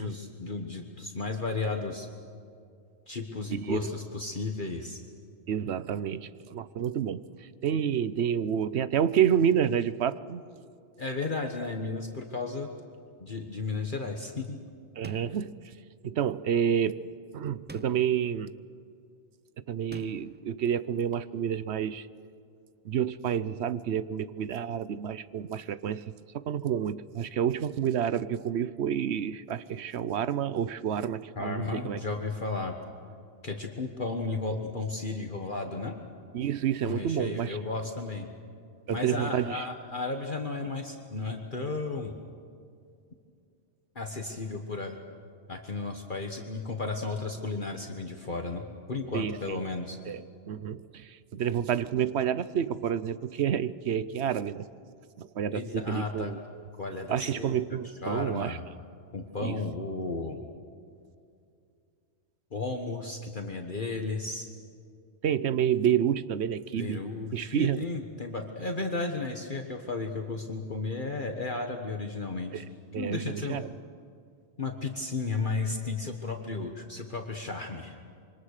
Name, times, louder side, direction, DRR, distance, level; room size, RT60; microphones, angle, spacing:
voice 1, 0.0-2.1 3.1-5.0 11.0-12.7 13.2-14.6 31.4-32.8 33.4-36.0 36.8-38.3 38.9-42.1 43.9-45.0 45.5-50.0 55.5-56.3 56.8-58.6 59.1-60.4 62.5-64.5 66.7-72.6 72.9-73.6 74.6-78.0, left 3 dB, 45° left, 3 dB, 1.5 m, -34 dB
voice 2, 5.5-10.4 15.0-15.6 16.0-17.0 17.3-18.5 19.7-22.1 22.8-26.0 26.3-32.0 36.3-37.6 38.9-39.7 49.1-49.6 50.1-54.7 55.2-56.6 57.1-58.6 59.4-59.6 65.2-67.0 67.3-67.8 72.5-72.6 72.9-73.7, right 9 dB, 70° right, 15 dB, 1.0 m, -29 dB
sound 1, 15.0-15.5 17.7-18.2 19.9-20.4, right 2 dB, 15° right, 0.3 m, -46 dB
26.5 x 24.0 x 6.6 m, 2.4 s
omnidirectional pair, 1.2 m